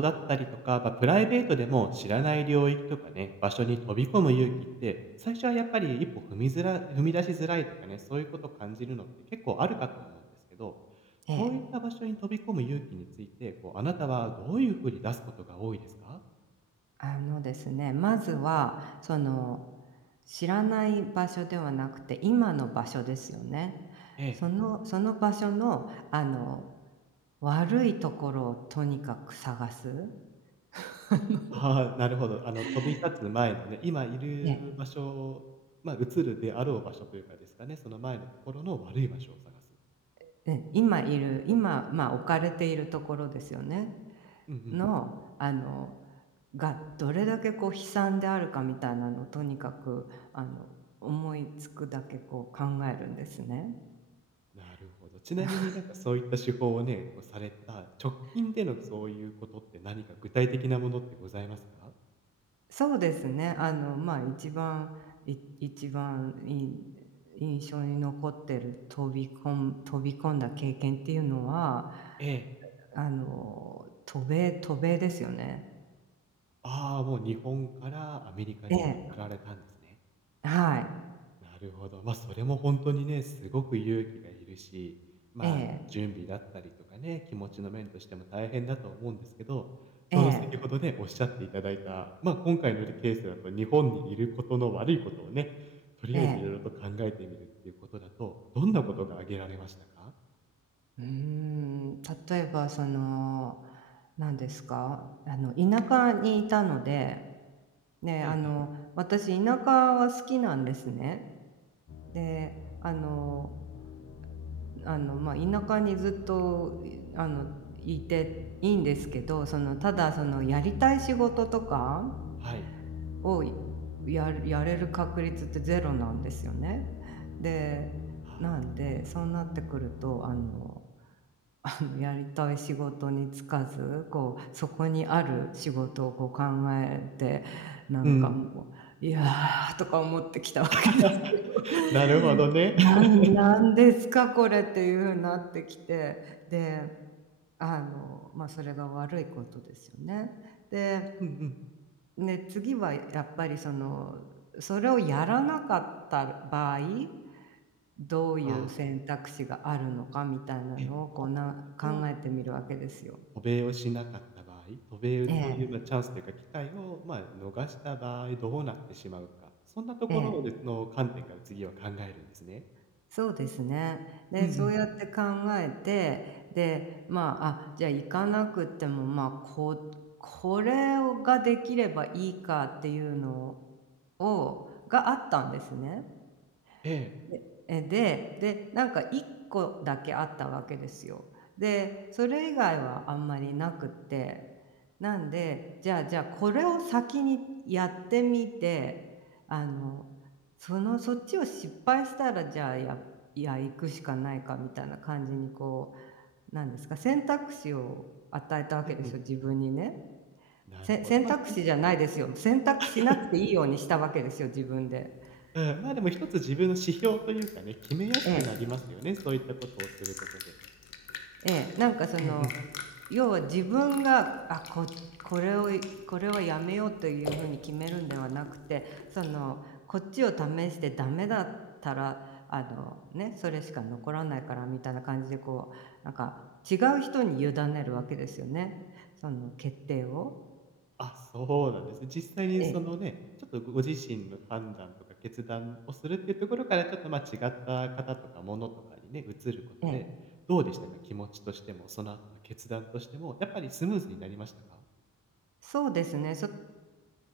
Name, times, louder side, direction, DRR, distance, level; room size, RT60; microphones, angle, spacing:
voice 1, 0.0-4.5 4.8-4.9 5.2-8.3 8.6-9.1 9.5-10.2 10.6-10.7 11.4-15.2 15.5-16.2 24.2-24.4 31.5-35.4 35.8-37.2 37.6-39.2 44.5-44.8 54.5-54.9 55.2-57.0 57.3-59.3 59.7-60.0 60.3-61.9 72.2-72.4 76.6-78.8 79.2-79.6 81.4-84.9 85.3-85.6 85.9-86.6 86.9-89.6 90.1-90.3 90.7-95.5 96.0-97.4 98.0-100.1 108.2-108.4 122.4-122.6 128.3-128.4 128.9-129.2 138.0-138.4 140.7-141.3 141.7-143.3 151.2-151.5 158.4-158.7 160.8-160.9 161.8-162.0 163.4-164.0 164.5-166.1 166.5-169.3 169.8-172.6 174.4-174.7 186.8-187.1 208.9-209.1 210.7-210.9 211.2-211.6 212.8-213.1 215.5-219.4 219.8-220.1 222.2-222.5 241.0-243.1 243.5-244.9 245.4-248.7 249.0-249.6 249.9-250.0 250.5-250.8 251.1-252.2 252.6-254.5, right 4 dB, 20° right, 10 dB, 0.6 m, -31 dB
voice 2, 17.0-19.6 20.3-26.6 27.4-30.1 30.7-31.6 32.6-33.0 34.4-34.6 40.2-43.9 44.7-45.1 45.4-45.9 46.5-50.7 51.0-51.5 51.8-53.7 55.4-55.8 62.7-64.9 65.3-66.8 67.3-72.2 72.6-75.6 78.7-79.0 80.4-80.9 85.4-85.8 90.1-90.4 96.1-96.4 101.0-103.9 104.2-107.2 108.0-108.7 109.0-111.2 112.1-112.5 112.8-113.5 114.8-117.5 117.8-118.3 118.6-122.1 123.2-123.5 124.0-127.9 128.4-130.7 131.6-141.1 141.5-142.4 142.8-146.9 147.6-149.4 150.0-150.3 150.7-151.1 152.2-154.2 154.5-157.1 158.0-163.2 165.3-165.6 170.1-170.3 173.1-174.0 174.3-176.8 177.1-179.8 180.2-183.5 184.2-184.6 184.9-186.0 187.3-187.4 187.7-189.2 189.5-191.2 191.6-194.4 195.0-199.0 199.5-200.0 200.6-203.0 203.4-206.1 206.5-208.0 208.3-209.9 210.8-215.4 218.2-218.4 221.4-222.5 223.1-224.9 225.2-231.5 231.8-236.3 236.6-240.3 242.5-242.7 249.8-250.0 255.6-256.5, right 9 dB, 75° right, 12 dB, 0.7 m, -30 dB
sound 1, 111.9-130.4, left 6 dB, 45° left, 0.9 m, -40 dB
water dribble, 214.6-229.5, left 7 dB, 75° left, 1.0 m, -43 dB
12.5 x 9.2 x 4.5 m, 1.3 s
wide cardioid pair, 110°, 33 cm